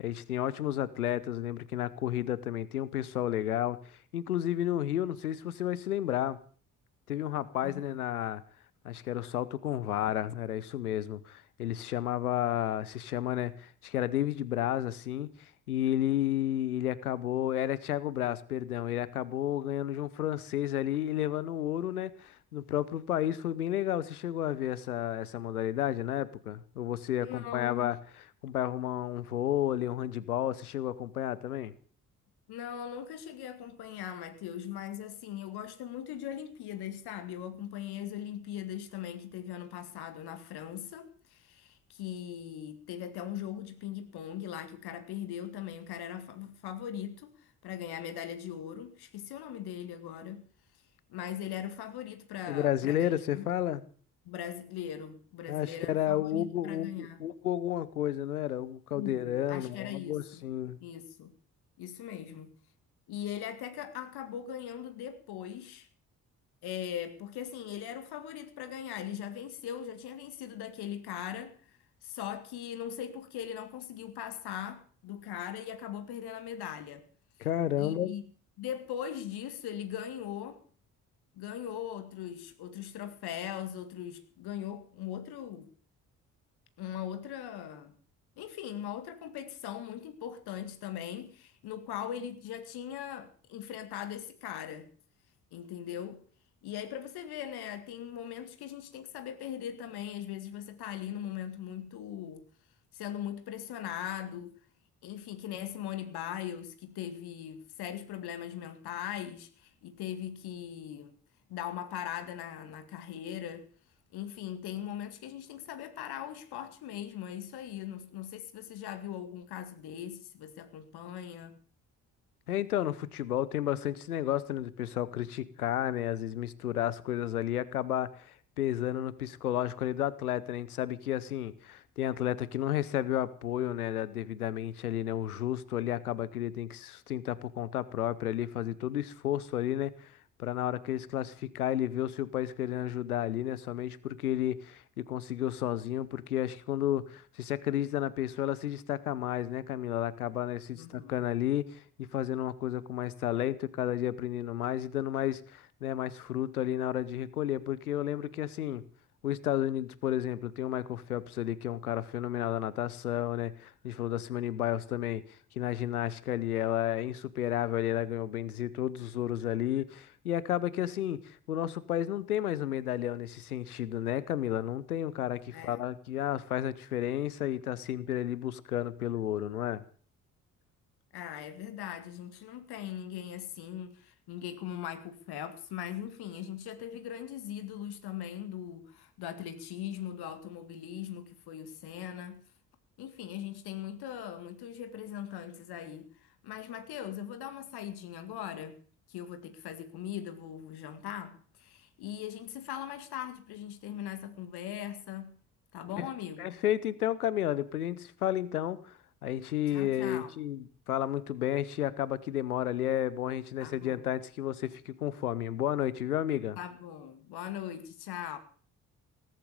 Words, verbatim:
A gente tem ótimos atletas. Eu lembro que na corrida também tem um pessoal legal. Inclusive no Rio, não sei se você vai se lembrar. Teve um rapaz, né, na, acho que era o salto com vara, era isso mesmo. Ele se chamava, se chama, né, acho que era David Braz, assim, e ele, ele acabou, era Thiago Braz, perdão, ele acabou ganhando de um francês ali e levando o ouro, né, no próprio país, foi bem legal. Você chegou a ver essa, essa modalidade na época? Ou você Não, acompanhava, acompanhava uma- um vôlei, um handebol, você chegou a acompanhar também? não, eu nunca cheguei a acompanhar, Matheus, mas assim, eu gosto muito de Olimpíadas, sabe? Eu acompanhei as Olimpíadas também que teve ano passado na França, que teve até um jogo de ping-pong lá que o cara perdeu também. O cara era fa- favorito para ganhar a medalha de ouro. Esqueci o nome dele agora, mas ele era o favorito O para para brasileiro, ganhar. você fala? Brasileiro, o Acho brasileiro que era o era favorito Hugo, para Hugo, ganhar. Hugo alguma coisa, não era? Hugo Hugo, acho que Calderano, era algo isso. assim. Isso. Isso mesmo. E ele até que acabou ganhando depois, é, porque assim, ele era o favorito para ganhar. Ele já venceu, já tinha vencido daquele cara, só que não sei por que ele não conseguiu passar do cara e acabou perdendo a medalha. Caramba, E depois disso, ele ganhou, ganhou outros outros troféus, outros ganhou um outro uma outra, enfim, uma outra competição muito importante também, no qual ele já tinha enfrentado esse cara, entendeu? E aí, pra você ver, né, tem momentos que a gente tem que saber perder também. Às vezes você tá ali num momento muito, sendo muito pressionado, enfim, que nem a Simone Biles, que teve sérios problemas mentais e teve que dar uma parada na, na carreira. Enfim, tem momentos que a gente tem que saber parar o esporte mesmo, é isso aí. Não, não sei se você já viu algum caso desse, se você acompanha. é, então, no futebol tem bastante esse negócio, né, do pessoal criticar, né, às vezes misturar as coisas ali e acabar pesando no psicológico ali do atleta, né? A gente sabe que, assim, tem atleta que não recebe o apoio, né, da- devidamente ali, né, o justo ali, acaba que ele tem que se sustentar por conta própria ali, fazer todo o esforço ali, né, para na hora que ele se classificar, ele ver o seu país querendo ajudar ali, né, somente porque ele, ele conseguiu sozinho, porque acho que quando você se acredita na pessoa, ela se destaca mais, né, Camila? Ela acaba, né, se destacando Uhum. ali e fazendo uma coisa com mais talento, e cada dia aprendendo mais e dando mais, né, mais fruto ali na hora de recolher. Porque eu lembro que assim, os Estados Unidos, por exemplo, tem o Michael Phelps ali, que é um cara fenomenal da natação, né? A gente falou da Simone Biles também, que na ginástica ali ela é insuperável ali, ela ganhou bem dizer todos os ouros ali. E acaba que assim, o nosso país não tem mais um medalhão nesse sentido, né, Camila? Não tem um cara que fala que ah, faz a diferença e tá sempre ali buscando pelo ouro, não é? Ah, é verdade. A gente não tem ninguém assim, ninguém como Michael Phelps, mas enfim, a gente já teve grandes ídolos também do, do atletismo, do automobilismo, que foi o Senna. Enfim, a gente tem muita, muitos representantes aí. Mas, Matheus, eu vou dar uma saidinha agora, que eu vou ter que fazer comida, vou jantar. E a gente se fala mais tarde pra gente terminar essa conversa. Tá bom, amigo? Perfeito, então, Camila. Depois a gente se fala, então. A gente, Tchau, a tchau. gente fala muito bem, a gente acaba que demora ali. É bom a gente Tá nesse adiantar bom. antes que você fique com fome. Boa noite, viu, amiga? Tá bom. Boa noite. Tchau.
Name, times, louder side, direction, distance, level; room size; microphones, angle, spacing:
voice 1, 0.0-3.8 4.1-6.4 7.1-8.4 8.8-15.3 15.7-31.7 52.5-53.8 55.5-60.8 77.4-78.1 122.5-140.1 140.4-158.8 159.2-165.2 165.6-179.8 206.4-216.6, left 12 dB, 80° left, 0.9 m, -32 dB
voice 2, 7.6-7.9 27.2-27.9 32.5-50.5 51.1-53.4 54.3-57.2 58.9-60.4 60.8-61.3 61.8-62.5 63.1-65.9 66.6-71.6 72.0-77.1 77.8-78.2 78.6-80.6 81.3-85.7 86.8-87.9 88.4-94.9 95.5-96.2 96.6-102.4 102.9-104.6 105.0-111.1 111.5-113.7 114.1-121.6 150.7-151.3 175.5-175.8 181.1-192.4 193.0-198.8 199.1-205.4 205.7-206.5 209.7-210.3 213.6-214.1 216.6-218.4, left 10 dB, 60° left, 2.2 m, -40 dB
19.0 x 11.0 x 6.8 m
figure-of-eight pair, 40°, 44 cm